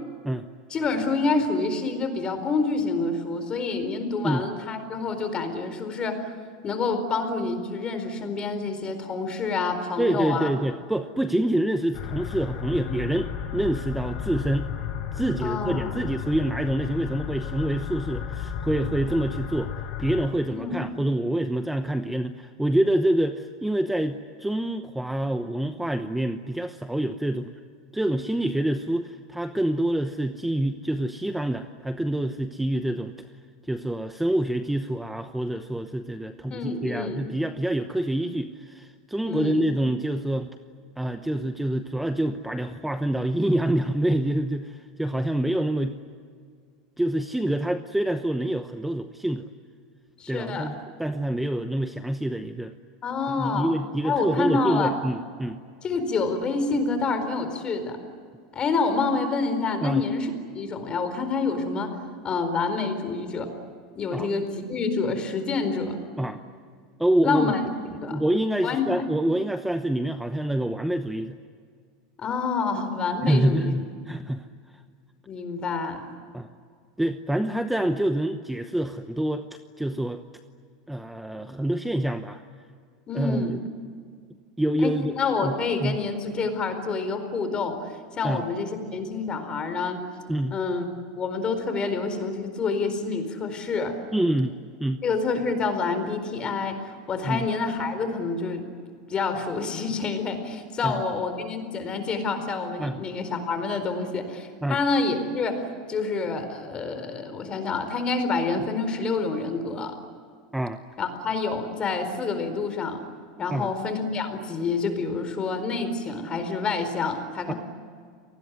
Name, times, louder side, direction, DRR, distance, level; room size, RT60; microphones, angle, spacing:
voice 1, 0.7-6.2 6.6-10.5 15.4-16.0 20.6-20.8 36.5-37.2 39.2-39.6 50.2-50.7 53.0-53.7 54.0-54.9 55.8-58.0 58.5-63.5 63.9-66.0 67.2-67.6 67.9-68.2 68.6-68.9 72.2-73.8 75.3-76.0 83.1-83.5 84.8-84.9 85.2-90.0 90.5-90.9 91.2-93.9 95.0-98.6 99.1-109.9 111.0-113.0 113.4-117.5, left 4 dB, 25° left, 8 dB, 4.4 m, -27 dB
voice 2, 10.0-14.7 15.1-19.7 20.0-27.5 27.9-33.1 33.7-40.6 41.0-46.0 47.0-49.5 50.3-52.7 53.4-55.6 59.8-60.0 64.1-64.3 66.2-66.4 67.0-67.5 68.1-71.4 73.2-74.4 76.3-76.5 77.0-79.5 79.8-80.2 80.9-82.4 83.1-83.6 84.6-85.2 85.4-86.0 88.2-88.4 90.3-90.6 94.1-94.5 94.8-95.0 97.2-97.5 100.8-100.9 102.8-103.0 104.6-104.8 110.5-110.8 113.5-113.7 117.5-117.6, right 1 dB, 5° right, 8 dB, 0.9 m, -26 dB
sound 1, 11.9-20.3, left 8 dB, 50° left, 5.3 m, -33 dB
29.5 x 20.0 x 9.6 m, 2.1 s
supercardioid pair, 130°, 3 cm